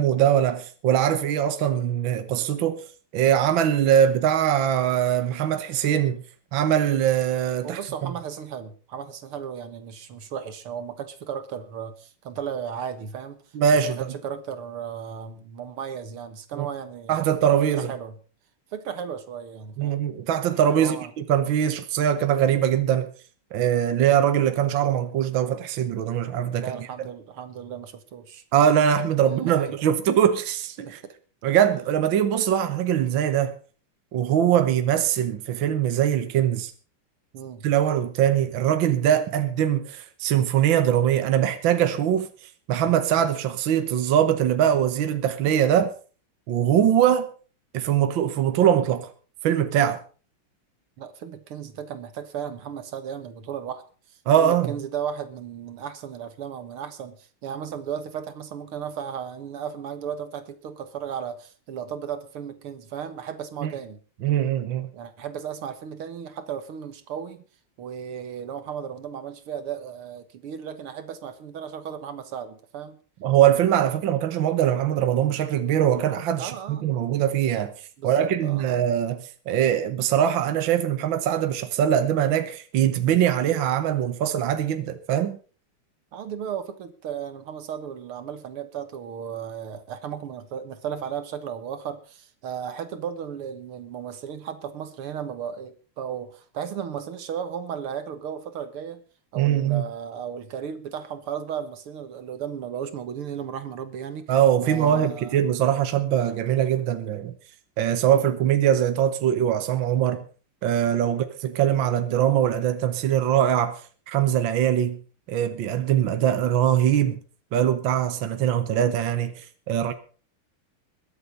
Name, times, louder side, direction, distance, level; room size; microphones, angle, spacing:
voice 1, 0.0-2.8 3.1-6.2 6.5-8.1 13.6-14.1 16.6-16.7 17.1-17.9 19.8-21.0 21.3-23.1 23.5-26.9 28.5-31.0 31.4-33.5 34.1-36.7 37.6-42.3 42.7-45.9 46.5-47.3 47.7-49.1 49.4-50.0 54.3-54.7 63.6-63.7 64.2-64.9 73.2-77.7 78.0-85.4 99.4-99.8 104.3-107.4 107.8-110.2 110.6-113.8 114.1-115.0 115.3-117.2 117.5-119.9, right 10 dB, 65° right, 1.8 m, -22 dB
voice 2, 7.6-13.4 13.7-17.3 17.6-18.2 18.7-20.1 20.8-21.1 26.5-28.4 29.5-29.6 30.9-31.1 37.3-37.7 51.0-64.0 64.9-67.4 67.8-73.0 76.4-76.9 78.0-78.8 86.1-99.0 99.3-105.4 111.0-111.1, right 8 dB, 80° right, 2.3 m, -35 dB
21.5 x 8.4 x 5.3 m
omnidirectional pair, 2.4 m